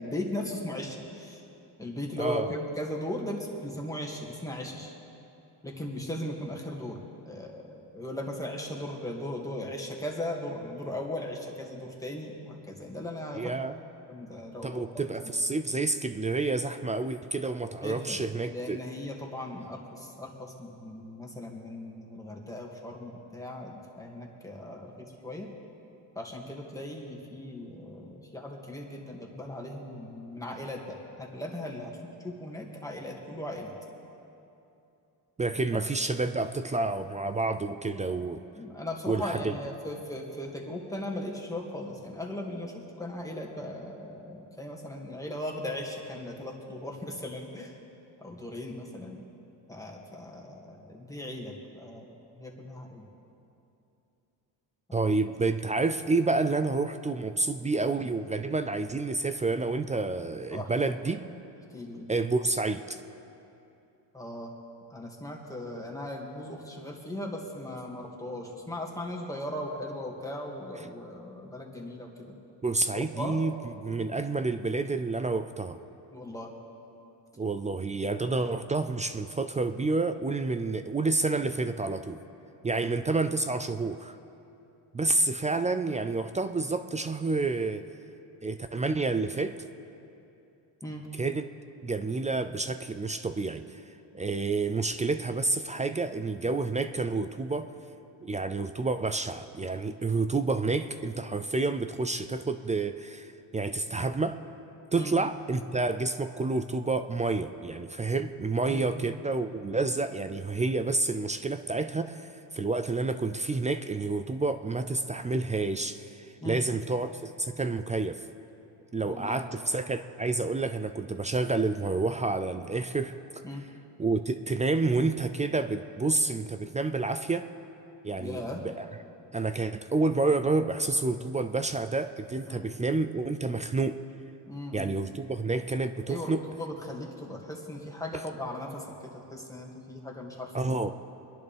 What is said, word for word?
البيت نفسه اسمه عش. البيت اللي هو اه كذا دور ده بيسموه عش، اسمها عشش. لكن مش لازم يكون اخر دور. آه، يقول لك مثلا عشه دور دور دور عشه كذا، دور دور اول، عشه كذا دور تاني، وهكذا. ده اللي انا فاكره. يا ده طب رو- وبتبقى في الصيف زي اسكندرية زحمة قوي كده وما تعرفش جدا، هناك لان ت... هي طبعا ارخص ارخص من مثلا من الغردقه وشرم وبتاع. هناك رخيص شويه. فعشان كده تلاقي في في عدد كبير جدا اقبال عليهم من عائلات بقى. اغلبها اللي هتشوفه هناك عائلات، كله عائلات. لكن ما فيش شباب بقى بتطلع مع بعض وكده و... انا بصراحه والحاجات دي. يعني في في في تجربتي انا ما لقيتش شباب خالص. يعني اغلب اللي شفته كان عائلات بقى. تلاقي مثلا عيله واخده عش كامله ثلاث ادوار مثلا، او دورين مثلا. ف ف دي عيله بتبقى هي كلها عائله. طيب انت عارف ايه بقى اللي انا روحته ومبسوط بيه قوي وغالبا عايزين نسافر انا وانت اه احكي البلد لي. دي؟ احكي لي. آه، بورسعيد. اه انا سمعت. انا جوز اختي شغال فيها بس ما ما رحتهاش. اسمع اسمع ان هي صغيره وحلوه وبتاع و- وبلد جميله وكده. بورسعيد دي رحتها. من اجمل البلاد اللي انا روحتها. والله. والله يعني انا رحتها مش من فتره كبيره، قول من قول السنه اللي فاتت على طول، يعني من ثمانية تسعة شهور. بس فعلا يعني رحتها بالظبط شهر ثمانية اللي فات. امم. كانت جميله بشكل مش طبيعي. آه، مشكلتها بس في حاجه ان الجو هناك كان رطوبه، يعني رطوبه بشعه. يعني الرطوبه هناك انت حرفيا بتخش تاخد آه، يعني تستحمى، تطلع امم. انت جسمك كله رطوبه ميه، يعني فاهم، ميه امم. كده وملزق. يعني هي بس المشكله بتاعتها في الوقت اللي انا كنت فيه هناك ان الرطوبه ما تستحملهاش. لازم امم. تقعد في سكن مكيف. لو قعدت في سكن، عايز اقول لك انا كنت بشغل المروحه على الاخر امم. وتنام وانت كده بتبص، انت بتنام بالعافيه. يعني ب... يا. انا كانت اول مره اجرب احساس الرطوبه البشع ده، ان انت بتنام وانت مخنوق. يعني امم. الرطوبه هناك كانت ايوه بتخنق. الرطوبه بتخليك تبقى تحس ان في حاجه طابقه على نفسك كده. تحس ان انت في حاجه مش عارف تنام. اه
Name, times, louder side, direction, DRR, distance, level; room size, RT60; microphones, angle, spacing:
voice 1, 0.0-1.4 1.8-4.9 5.6-7.0 7.3-13.5 14.1-15.0 17.8-18.2 18.5-25.5 26.2-31.9 32.2-33.7 35.7-35.8 37.9-38.2 38.6-47.7 48.2-49.2 49.7-53.1 55.0-55.1 60.5-60.9 61.7-62.1 64.1-64.5 64.9-72.4 73.2-73.4 76.1-76.5 82.8-82.9 90.8-91.0 105.0-105.1 108.7-108.9 116.4-116.6 119.0-119.4 123.4-123.6 128.2-128.6 132.5-132.7 134.5-134.9 136.1-140.8, left 1 dB, 5° left, -2 dB, 2.2 m, -38 dB
voice 2, 2.2-2.5 13.3-13.8 14.6-18.8 35.4-38.4 39.1-39.6 54.9-61.3 62.1-63.0 72.6-73.5 73.8-75.8 77.4-82.2 82.6-84.1 84.9-87.9 88.4-89.5 91.1-91.4 91.8-93.8 94.1-97.7 98.2-104.4 104.9-118.2 118.9-123.1 124.0-127.5 128.0-128.7 129.3-134.0 134.7-136.4 140.5-140.9, right 3 dB, 15° right, 10 dB, 0.4 m, -29 dB
24.0 x 11.0 x 3.4 m, 2.8 s
cardioid pair, 105°, 45 cm